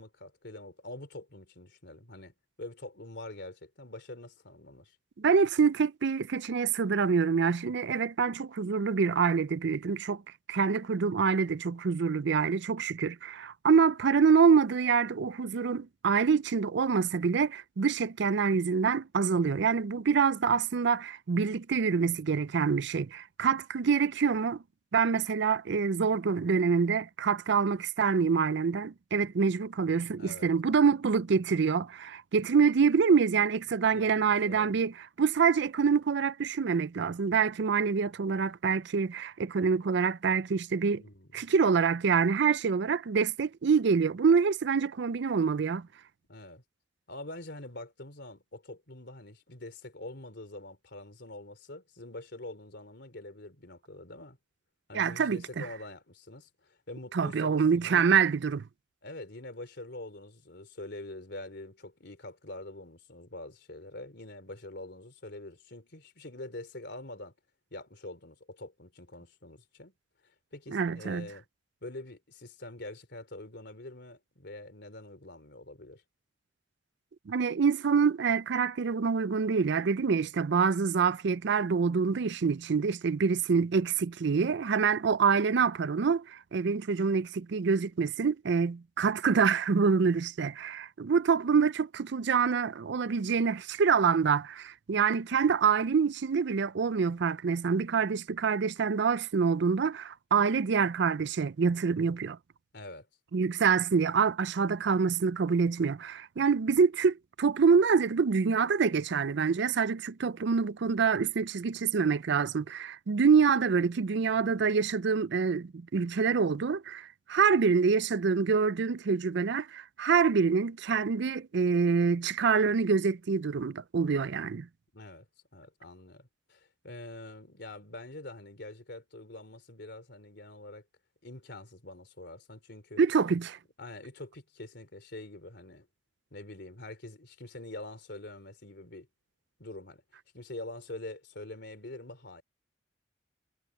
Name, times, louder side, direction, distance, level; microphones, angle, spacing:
voice 1, 0.0-4.9 30.2-30.5 33.7-34.7 40.9-41.5 46.3-46.6 47.1-54.4 54.9-58.2 59.0-67.3 67.7-69.9 70.5-71.4 71.8-76.0 102.7-103.1 124.9-125.3 125.5-130.8 131.2-133.0 133.8-135.9 136.3-139.1 139.6-140.0 140.3-142.4, left 2 dB, 65° left, 3.6 m, -45 dB
voice 2, 5.2-10.2 10.5-24.6 24.9-41.0 41.3-45.9 54.9-55.7 57.1-58.6 70.7-71.3 77.3-102.4 103.3-124.7 133.0-133.6, right 5 dB, 65° right, 0.5 m, -26 dB
head